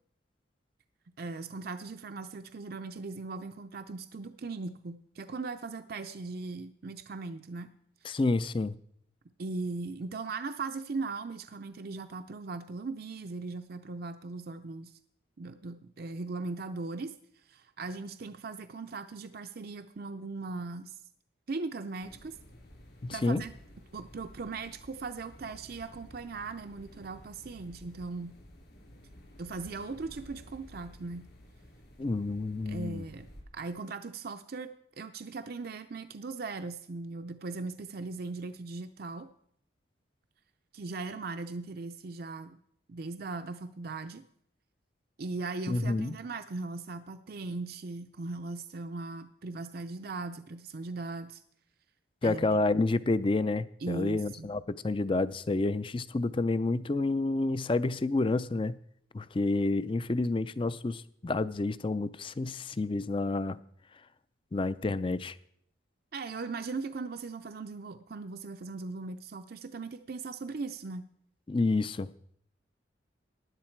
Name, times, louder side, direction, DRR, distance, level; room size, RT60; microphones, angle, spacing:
voice 1, 1.2-7.7 9.4-15.0 15.4-17.1 17.5-21.0 21.5-22.4 23.1-23.5 23.9-28.3 29.4-31.3 32.7-33.3 33.5-34.7 35.0-39.3 40.7-42.6 42.9-44.2 45.2-51.4 52.2-52.6 53.8-54.5 66.1-71.1, right 3 dB, 50° right, 8 dB, 0.5 m, -39 dB
voice 2, 8.0-8.8 23.0-23.4 32.0-33.0 45.7-46.2 52.2-58.8 59.1-63.6 64.5-65.4 71.5-72.1, left 2 dB, 25° left, 16 dB, 0.4 m, -29 dB
sound 1, 22.0-33.4, equal, 55° left, 3.9 m, -53 dB
16.0 x 10.5 x 4.5 m, 0.69 s
head